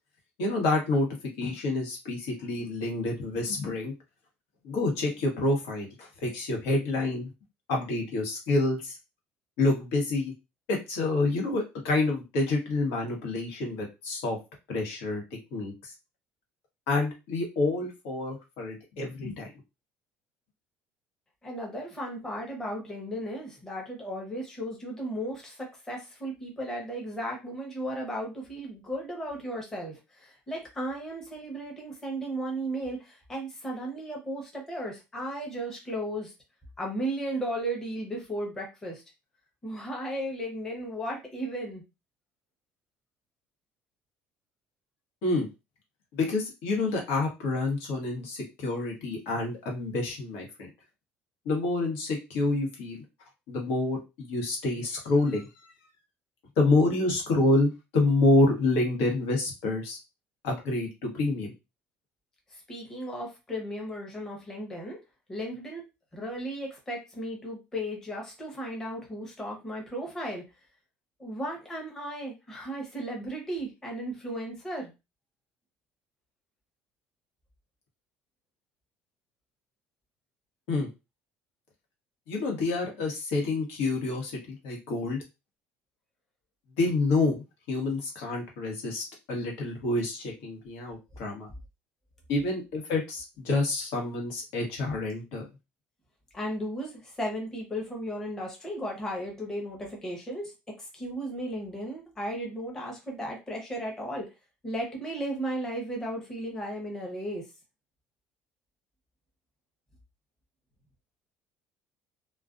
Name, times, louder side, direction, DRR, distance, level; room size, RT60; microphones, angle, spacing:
voice 1, 0.4-1.1 1.4-3.9 4.6-7.3 7.7-8.9 9.6-10.3 10.7-14.4 14.7-15.2 15.5-15.9 16.9-19.5 45.2-45.5 46.1-50.7 51.4-53.0 53.5-55.7 56.6-60.0 60.4-61.5 80.7-80.9 82.3-85.2 86.8-91.5 92.3-95.5, left 2 dB, 85° left, 1 dB, 1.0 m, -28 dB
voice 2, 21.4-36.3 36.8-39.0 39.6-41.8 62.5-65.0 65.3-65.8 66.1-70.4 71.2-74.9 96.3-100.5 100.8-104.2 104.6-107.4, right 1 dB, 10° left, -1 dB, 0.7 m, -35 dB
2.4 x 2.1 x 2.4 m, 0.25 s
cardioid pair, 160°, 4 cm